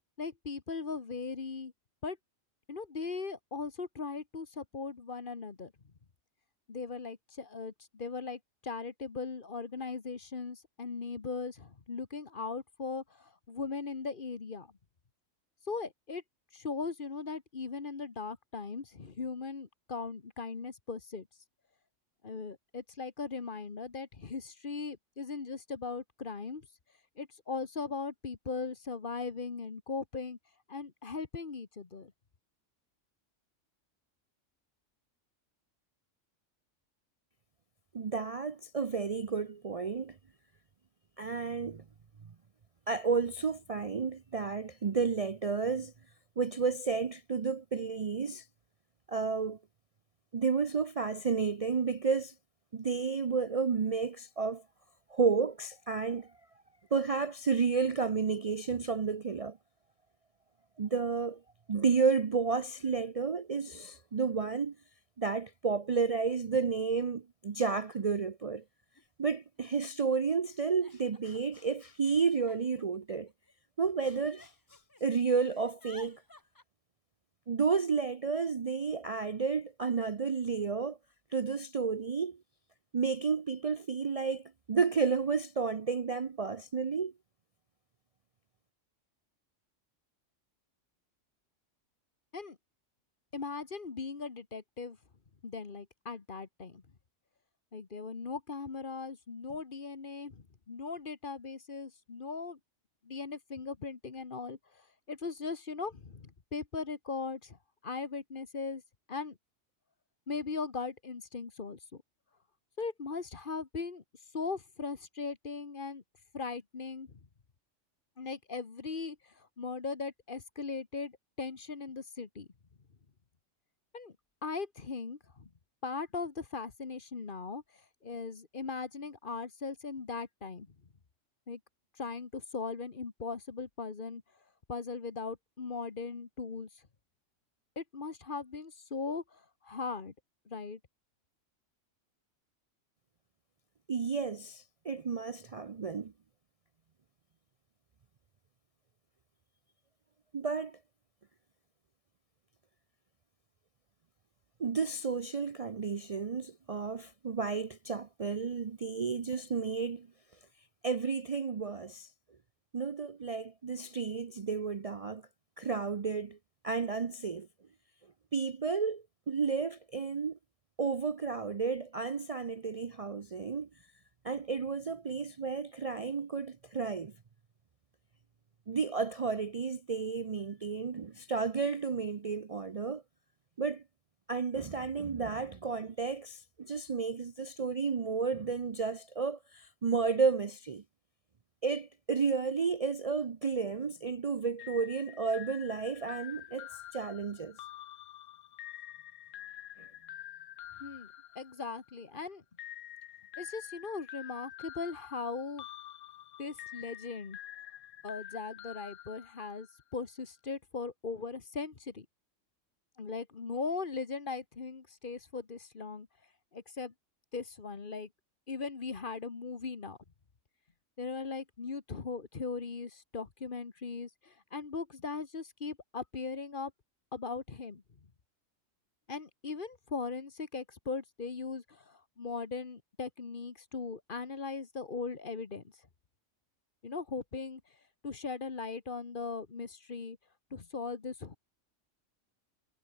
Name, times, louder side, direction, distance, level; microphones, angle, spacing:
voice 1, 0.2-1.7 2.0-2.2 2.7-5.7 6.7-14.7 15.7-16.2 16.5-21.3 22.2-26.7 27.2-30.4 30.7-32.1 92.3-92.6 93.3-95.0 95.4-96.8 97.7-102.6 103.0-104.6 105.1-107.6 107.8-108.8 109.1-109.4 110.3-112.0 112.8-114.0 114.3-116.0 116.3-117.2 118.2-121.1 121.4-122.5 123.9-124.1 124.4-125.5 125.8-127.6 128.0-130.7 131.5-131.6 132.0-134.2 134.7-136.7 137.8-140.1 140.5-140.8 200.8-201.1 201.3-202.4 203.4-205.7 206.4-207.4 208.0-212.1 213.0-216.1 216.5-216.9 217.3-218.1 218.5-220.0 221.0-226.7 227.1-227.8 229.1-235.6 236.8-237.6 238.0-240.2 240.5-241.4, left 4 dB, 45° left, 1.5 m, -39 dB
voice 2, 37.9-40.2 41.2-41.8 42.9-45.9 46.4-48.4 49.1-49.6 50.3-52.3 52.7-54.6 55.1-56.3 56.9-59.6 60.8-61.4 61.7-64.7 65.2-68.6 69.2-73.3 73.8-74.5 75.0-76.2 77.5-81.0 81.3-82.4 82.9-87.1 143.9-146.1 150.3-150.8 154.6-160.1 160.8-162.1 162.7-165.2 165.6-166.4 166.6-167.5 168.3-170.4 170.8-173.7 174.2-177.1 178.7-183.0 183.6-183.8 184.3-190.8 191.6-197.6, right 5 dB, 40° right, 0.6 m, -32 dB
Giggle, 67.9-68.0 68.9-69.0 69.3-69.8 70.5-71.6 72.2-73.5 74.0-75.0 75.3-76.6, left 2 dB, 15° left, 1.4 m, -57 dB
sound 1, 194.6-202.0 202.6-209.8, left 13 dB, 80° left, 1.0 m, -48 dB
omnidirectional pair, 1.3 m